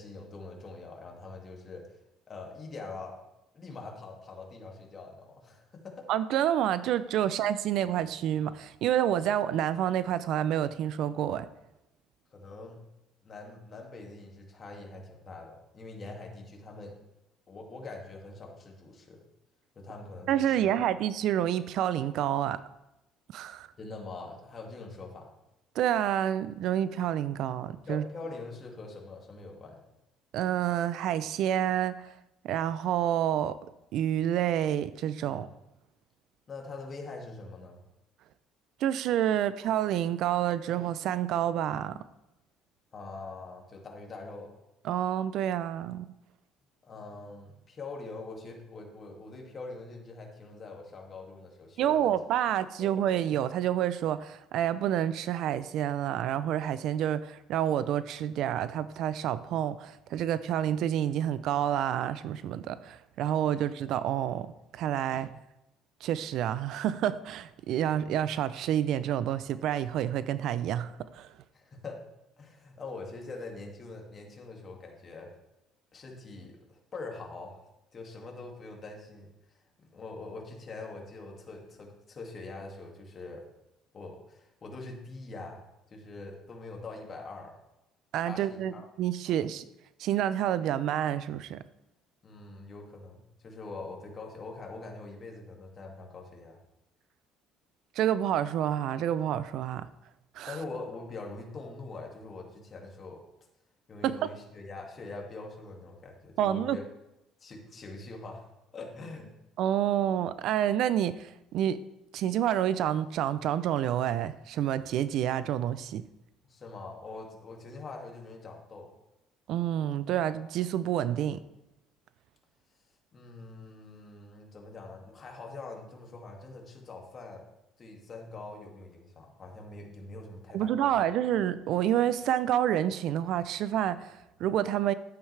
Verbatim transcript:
有多么的重要，然后他们就是呃一点了，立马躺躺到地上睡觉，你知道吗？啊，真的吗？就只有山西那块区域嘛？因为我在我南方那块从来没有听说过哎。可能南南北的饮食差异还挺大的，因为沿海地区他们，我我感觉很少吃主食，就他们可能但是沿海地区容易嘌呤高啊。真的吗？还有这种说法？对啊，容易嘌呤高，就是嘌呤是和什么什么有关？嗯、呃海鲜，然后鱼类这种，那它的危害是什么呢？就是嘌呤高了之后三高吧。啊，就大鱼大肉。嗯，对呀。嗯，嘌呤，我学我我我对嘌呤的认知还停留在我上高中的时候因为学的那些。我爸就会有，他就会说，哎呀，不能吃海鲜了，然后或者海鲜就让我多吃点儿，他他少碰，他这个嘌呤最近已经很高啦，什么什么的，然后我就知道，哦，看来确实啊，要要少吃一点这种东西，不然以后也会跟他一样。那我其实现在年轻的年轻的时候，感觉身体倍儿好，就什么都不用担心。我我我之前我记得我测测测血压的时候，就是我我都是低压，就是都没有到一百二，啊，就差评是你血心脏跳的比较慢，是不是？嗯，有可能，就是我我对高血，我感我感觉我一辈子可能都沾不上高血压，这个不好说哈，这个不好说哈。但是我我比较容易动怒啊，就是我之前的时候，容易容易血压血压飙升的那种感觉，就哦，那。容易情情绪化。哦，哎，那你你情绪化容易长长长肿瘤，哎，什么结节啊这种东西。是吗？我我情绪化的时候就容易长痘。嗯，对啊，就激素不稳定。嗯，怎么讲呢？还好像这么说，好像真的吃早饭对三高有没有影响？好像没有，也没有什么太我不大的影响。知道哎，就是我因为三高人群的话，吃饭如果他们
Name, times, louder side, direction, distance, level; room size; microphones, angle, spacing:
voice 1, 0.0-2.0 2.3-3.2 3.5-6.1 7.2-7.3 12.3-12.8 13.2-16.9 17.5-19.2 19.8-20.9 23.8-25.3 27.9-29.8 35.3-35.5 36.5-37.8 42.9-44.5 46.8-52.1 52.8-53.0 71.5-72.0 72.4-75.3 75.9-77.6 77.9-79.3 79.9-83.4 83.9-85.6 85.9-87.5 88.3-88.8 89.2-89.3 92.2-96.6 100.5-103.2 103.9-106.8 107.4-108.5 108.7-109.3 116.4-118.9 123.1-127.4 127.8-130.9, left 3 dB, 35° left, 2.3 m, -43 dB
voice 2, 6.1-11.5 20.3-22.6 23.3-23.7 25.8-28.0 30.3-32.1 32.4-33.6 33.9-35.5 38.8-41.9 44.8-46.1 51.8-65.3 66.0-71.3 88.1-89.6 90.0-91.6 98.0-99.9 100.3-100.6 104.0-104.2 106.4-106.8 109.6-111.8 112.1-116.0 119.5-121.4 130.5-134.9, right 11 dB, 65° right, 0.5 m, -28 dB
11.5 x 9.1 x 3.4 m
cardioid pair, 105°, 0 cm